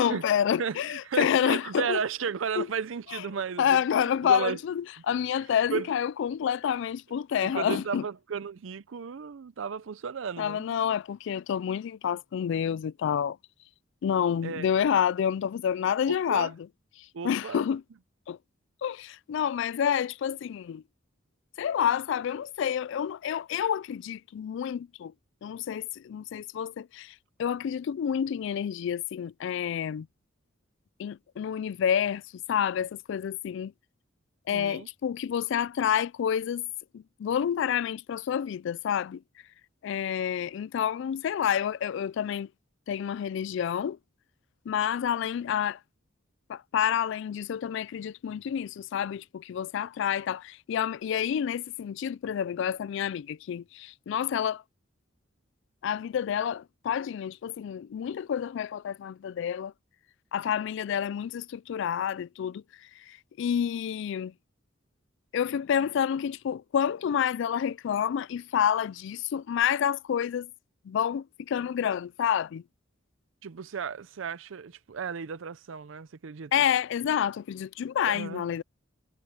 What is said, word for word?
Não, pera. Pera. Pera, acho que agora não faz sentido mais. É, agora para de fazer. A minha tese quando... caiu completamente por terra. Quando eu tava ficando rico, tava funcionando. Tava, né? Não, é porque eu tô muito em paz com Deus e tal. Não, é... deu errado, eu não tô fazendo nada de Ufa. errado. Ufa. Não, mas é, tipo assim, sei lá, sabe, eu não sei, eu, eu, eu, eu acredito muito, eu não sei se, não sei se você, eu acredito muito em energia, assim, é, em- no universo, sabe, essas coisas assim, é, Uhum. tipo, que você atrai coisas voluntariamente pra sua vida, sabe? É, então, sei lá, eu, eu, eu também tenho uma religião, mas além, a, pa- para além disso, eu também acredito muito nisso, sabe? Tipo, que você atrai e tal. E, ao- e aí, nesse sentido, por exemplo, igual essa minha amiga, que, nossa, ela, a vida dela, tadinha, tipo assim, muita coisa ruim acontece na vida dela, a família dela é muito desestruturada e tudo. E eu fico pensando que, tipo, quanto mais ela reclama e fala disso, mais as coisas vão ficando grandes, sabe? Tipo, você a- você acha, tipo, é a lei da atração, né? Você acredita? É, exato, eu acredito demais na Aham. lei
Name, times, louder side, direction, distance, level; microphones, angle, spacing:
voice 1, 0.0-2.0 2.5-2.7 3.1-3.2 3.6-8.0 10.4-13.4 14.0-16.7 17.2-17.8 18.3-18.4 18.8-20.8 21.6-25.1 25.4-27.1 27.4-30.1 31.0-32.2 32.5-33.7 34.5-36.7 36.9-39.2 39.8-42.5 42.9-44.0 44.7-45.8 46.5-54.6 55.8-59.7 60.3-62.6 63.1-64.3 65.3-70.5 70.9-72.6 76.5-78.6, left 8 dB, 65° left, 0.3 m, -28 dB
voice 2, 0.6-3.8 4.2-4.6 5.7-5.9 7.4-10.8 14.4-14.7 16.1-16.5 17.1-17.6 34.5-34.9 73.4-76.5 78.1-78.4, right 6 dB, 75° right, 0.5 m, -34 dB
head